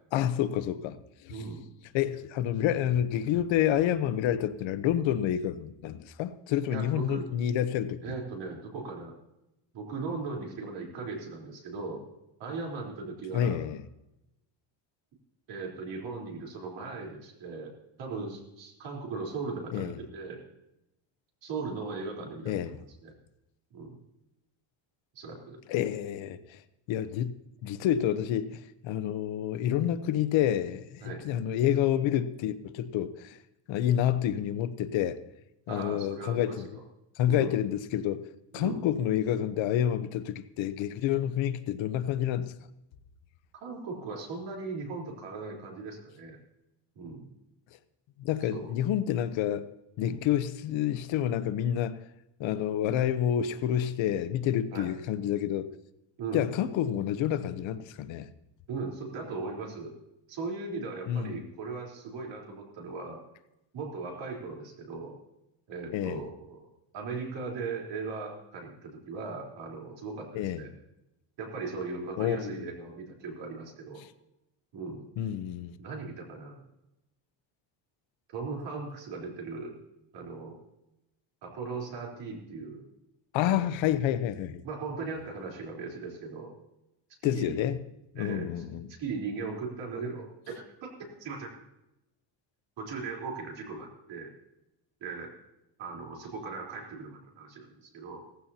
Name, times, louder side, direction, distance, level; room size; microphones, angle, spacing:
voice 1, 0.1-1.4 1.9-8.0 13.3-13.8 19.7-20.0 22.4-22.7 25.7-26.6 26.9-27.3 27.6-33.4 33.7-35.2 35.7-36.8 37.2-38.2 38.5-42.5 48.2-49.7 50.0-52.0 52.4-55.7 56.3-58.3 61.1-61.5 65.9-66.2 70.3-70.6 72.2-72.7 75.2-75.7 83.3-84.6 87.2-87.8 88.1-88.9, left 10 dB, 85° left, 1.0 m, -28 dB
voice 2, 1.3-1.6 6.7-7.3 8.0-9.2 9.7-12.0 12.4-13.6 15.5-20.4 21.4-23.1 23.7-24.0 25.2-25.6 31.0-31.3 35.7-36.8 37.2-37.5 38.5-38.8 43.5-46.4 47.0-47.3 48.5-48.7 50.0-50.2 54.7-54.9 56.2-56.5 58.7-59.9 60.3-63.2 63.7-65.2 65.7-66.7 66.9-70.7 71.4-74.0 74.7-75.0 75.8-76.6 78.3-79.8 80.1-80.6 81.4-82.9 83.4-83.7 84.6-86.5 87.2-87.6 88.2-88.5 88.9-90.9 91.2-91.6 92.8-94.3 95.0-95.3 95.8-98.2, right 4 dB, 70° right, 4.0 m, -38 dB
17.5 x 15.0 x 2.8 m
cardioid pair, 165°, 45 cm